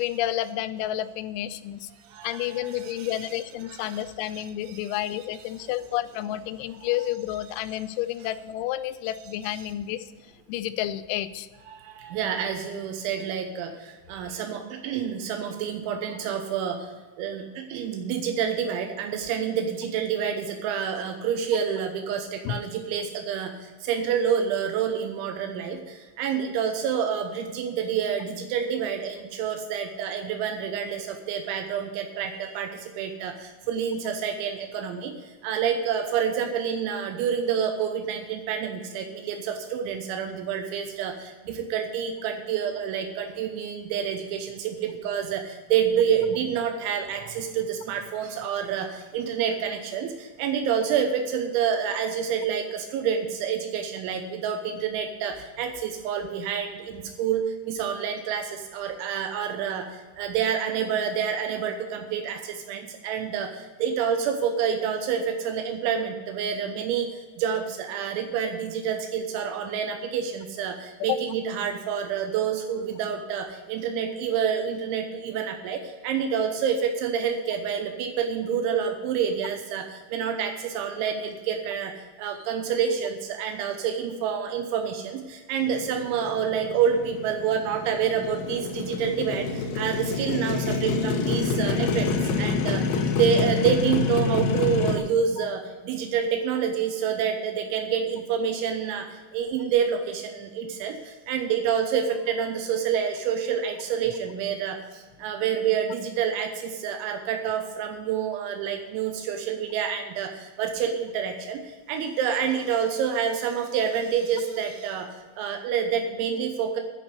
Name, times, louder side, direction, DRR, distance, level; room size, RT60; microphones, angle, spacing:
voice 1, 0.0-1.9 2.2-10.1 10.5-11.5 22.5-22.6 71.1-71.2 95.4-95.5, left 13 dB, 85° left, 12 dB, 3.0 m, -30 dB
voice 2, 2.1-3.3 3.7-4.0 4.7-4.9 11.7-16.8 17.2-35.1 35.4-67.1 67.4-81.9 82.2-111.6 111.9-115.1 115.4-116.8, right 7 dB, 85° right, 5 dB, 3.2 m, -28 dB
Motorcycle, 85.6-95.0, left 4 dB, 70° left, 2.7 m, -27 dB
12.5 x 5.3 x 8.0 m, 1.4 s
omnidirectional pair, 5.4 m